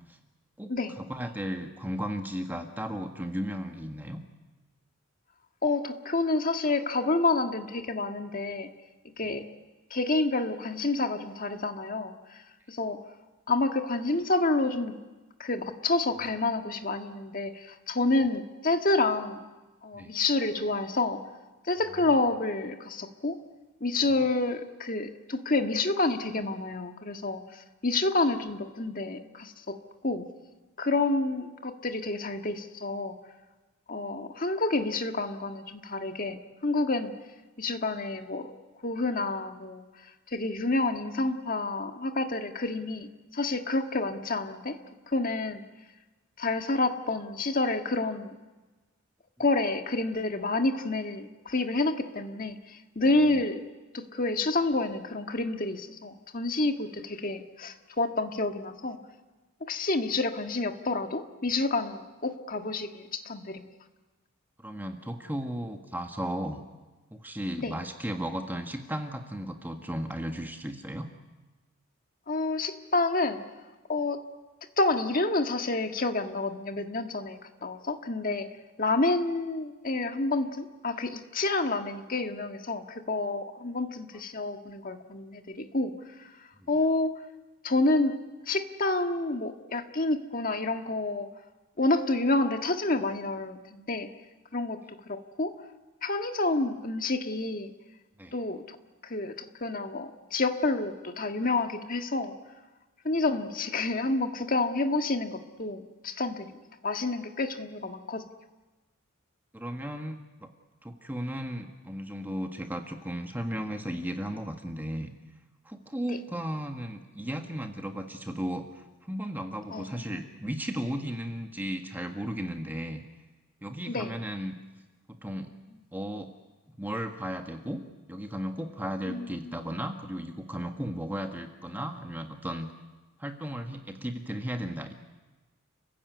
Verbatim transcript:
꼭 네. 가봐야 될 관광지가 따로 좀 유명한 게 있나요? 어, 도쿄는 사실 가볼 만한 데는 되게 많은데, 이게 개개인별로 관심사가 좀 다르잖아요. 그래서 아마 그 관심사별로 좀 그 맞춰서 갈 만한 곳이 많이 있는데, 저는 재즈랑 어, 네. 미술을 좋아해서 재즈 클럽을 갔었고, 미술, 그, 도쿄에 미술관이 되게 많아요. 그래서 미술관을 좀 몇 군데 갔었고, 그런 것들이 되게 잘 돼 있어서 어, 한국의 미술관과는 좀 다르게 한국은 미술관에 뭐 고흐나 뭐 되게 유명한 인상파 화가들의 그림이 사실 그렇게 많지 않은데 도쿄는 잘 살았던 시절에 그런 고퀄의 그림들을 많이 구매를, 구입을 해놨기 때문에 늘 도쿄의 수장고에는 그런 그림들이 있어서 전시 볼 때 되게 좋았던 기억이 나서 혹시 미술에 관심이 없더라도 미술관은 꼭 가보시길 추천드립니다. 그러면 도쿄 가서 혹시 네. 맛있게 먹었던 식당 같은 것도 좀 알려주실 수 있어요? 어, 식당은, 어, 특정한 이름은 사실 기억이 안 나거든요. 몇 년 전에 갔다 와서. 근데, 라멘을 한 번쯤? 아, 그 이치란 라멘이 꽤 유명해서, 그거 한 번쯤 드셔보는 걸 권해드리고, 어, 저는 식당, 뭐, 야끼니쿠나 이런 거, 워낙 또 유명한데 찾으면 많이 나올 텐데, 그런 것도 그렇고, 편의점 음식이 네. 또 그 도쿄나 뭐 지역별로 또 다 유명하기도 해서 편의점 음식을 한번 구경해 보시는 것도 추천드립니다. 맛있는 게 꽤 종류가 많거든요. 그러면 도쿄는 어느 정도 제가 조금 설명해서 이해를 한 것 같은데, 네. 후쿠오카는 이야기만 들어봤지 저도 한 번도 안 가보고 어, 사실 위치도 어디 있는지 잘 모르겠는데, 여기 네. 가면은 보통 어, 뭘 봐야 되고, 여기 가면 꼭 봐야 될 게 음, 있다거나, 그리고 이곳 가면 꼭 먹어야 되거나, 아니면 어떤 활동을, 해- 액티비티를 해야 된다.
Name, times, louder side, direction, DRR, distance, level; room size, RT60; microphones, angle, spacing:
voice 1, 0.6-4.2 9.2-9.3 19.9-20.1 53.3-53.4 64.6-66.6 67.1-71.1 98.2-98.3 109.5-110.5 110.8-115.1 115.6-123.0 123.6-124.6 125.1-125.5 125.9-126.3 126.8-127.8 128.1-132.7 133.2-134.9, equal, 10° right, 5 dB, 1.7 m, -35 dB
voice 2, 5.6-8.7 9.2-9.4 9.9-12.4 12.7-13.0 13.5-15.0 15.4-19.4 19.8-21.2 21.6-23.4 23.8-29.8 30.0-30.3 30.8-33.1 33.9-37.1 37.6-38.5 38.8-39.8 40.3-44.8 45.1-45.6 46.4-48.3 49.4-53.6 53.9-59.0 59.7-63.7 67.6-67.7 72.3-73.4 73.9-74.2 74.8-78.5 78.8-85.9 86.2-86.3 86.7-87.2 87.6-88.2 88.4-91.3 91.8-94.1 94.5-95.5 96.0-97.7 98.3-98.8 99.0-99.3 99.6-102.3 103.0-106.6 106.8-108.2 116.1-116.2 119.7-120.2 123.9-124.1 129.1-129.5, left 2 dB, 45° left, 6 dB, 1.7 m, -29 dB
29.5 x 15.5 x 9.5 m, 1.2 s
head